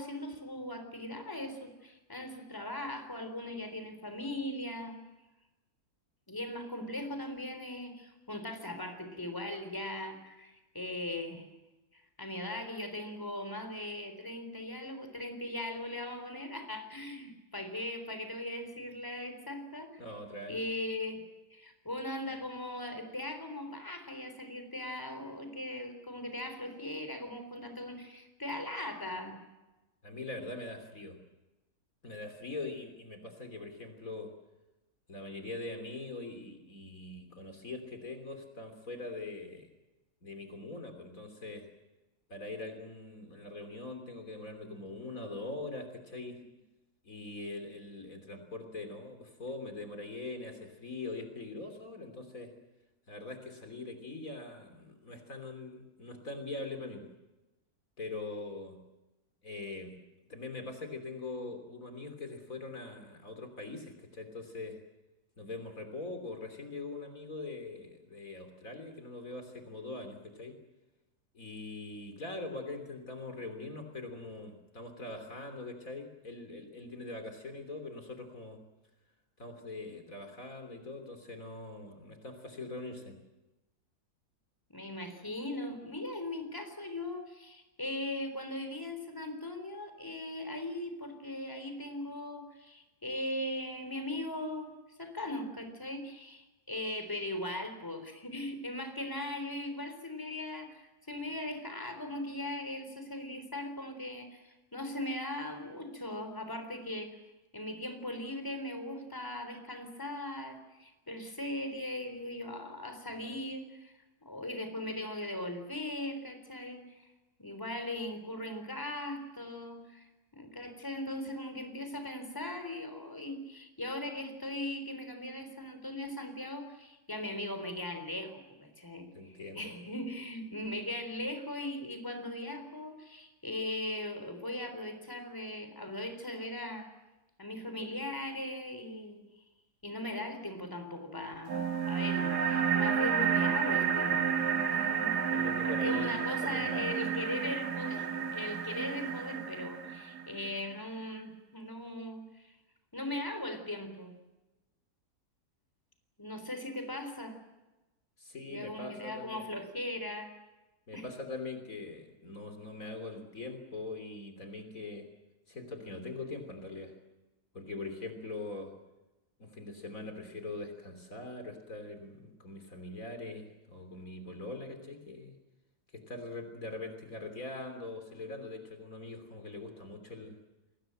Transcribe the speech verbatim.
haciendo su actividad, en su, en su trabajo, algunos ya tienen familia, y es más complejo también eh, juntarse, aparte que igual ya eh, a mi edad, que yo tengo más de treinta y algo, treinta y algo le vamos a poner, ¿para qué, para qué te voy a decir la exacta? No, otra vez. Eh, uno anda como, te da como paja y a salir te da, que, como que te da flojera, como juntarte con, te da lata. A mí la verdad me da frío. Me da frío y, y me pasa que, por ejemplo, la mayoría de amigos y, y conocidos que tengo están fuera de, de mi comuna, pues entonces para ir a algún, a una reunión tengo que demorarme como una o dos horas, ¿cachai? Y el, el, el transporte, ¿no? Fome, te demora lleno, hace frío y es peligroso ahora, entonces la verdad es que salir aquí ya no es tan, no es tan viable para mí. Pero eh, también me pasa que tengo unos amigos que se fueron a, a otros países, ¿cachai? Entonces nos vemos re poco. Recién llegó un amigo de, de Australia que no lo veo hace como dos años, ¿cachai? Y claro, pues acá intentamos reunirnos, pero como estamos trabajando, ¿cachai? Él, él, él tiene de vacaciones y todo, pero nosotros como estamos de, trabajando y todo, entonces no, no es tan fácil reunirse. Me imagino. Mira, en mi caso yo, eh, cuando vivía en San Antonio, eh, ahí, porque ahí tengo eh, mi amigo cercano, ¿cachai? Eh, pero igual, pues, es más que nada, yo igual se me había, se me había dejado, como que ya el socializar, como que no se me da mucho, aparte que en mi tiempo libre me gusta descansar, ver series, y digo yo, a salir, oh, y después me tengo que devolver, ¿cachai? Igual incurro en gastos, ¿cachai? Entonces como que empiezo a pensar y, oh, y, y ahora que estoy, que me cambié de San Antonio a Santiago, ya mis amigos me quedan lejos, ¿cachai? Te entiendo. Me quedan lejos y, y cuando viajo eh, voy a aprovechar de, aprovecho de ver a, a mis familiares y, y no me da el tiempo tampoco para ver, más bien no me hago el tiempo. Es una cosa, el querer es poder, el querer es poder, pero eh, no, no, no me hago el tiempo. No sé si te pasa, Sí, ya me como que te pasa da como también. flojera. Me pasa también que no, no me hago el tiempo y también que siento que no tengo tiempo en realidad. Porque, por ejemplo, un fin de semana prefiero descansar o estar en- con mis familiares o con mi polola, ¿cachai? Que, que estar de re- de repente carreteando o celebrando. De hecho, a algunos amigos como que les gusta mucho el,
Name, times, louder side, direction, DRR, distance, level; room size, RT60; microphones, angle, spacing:
voice 1, 0.0-5.0 6.3-11.5 11.9-19.9 20.5-21.2 21.5-29.4 84.7-94.7 95.0-107.1 107.5-113.9 114.2-117.1 117.4-120.1 120.3-136.9 137.4-139.2 139.8-141.6 141.9-152.6 152.9-154.1 156.2-157.4 158.5-160.3 160.9-161.0, left 1 dB, 10° left, 7 dB, 3.9 m, -39 dB
voice 2, 20.0-20.6 30.0-31.2 32.0-34.3 35.1-39.7 40.2-41.7 42.3-46.4 47.0-52.5 53.1-57.1 58.0-58.8 59.4-60.0 60.3-64.8 65.4-70.6 71.3-78.6 79.4-83.2 129.1-129.7 145.1-146.9 158.2-159.5 160.9-165.1 165.5-167.0 167.5-168.7 169.4-175.4 175.9-180.4, left 2 dB, 60° left, 6 dB, 3.7 m, -42 dB
sound 1, 141.5-150.5, right 8 dB, 85° right, 2.7 m, -31 dB
27.5 x 21.0 x 7.8 m, 1.0 s
omnidirectional pair, 1.7 m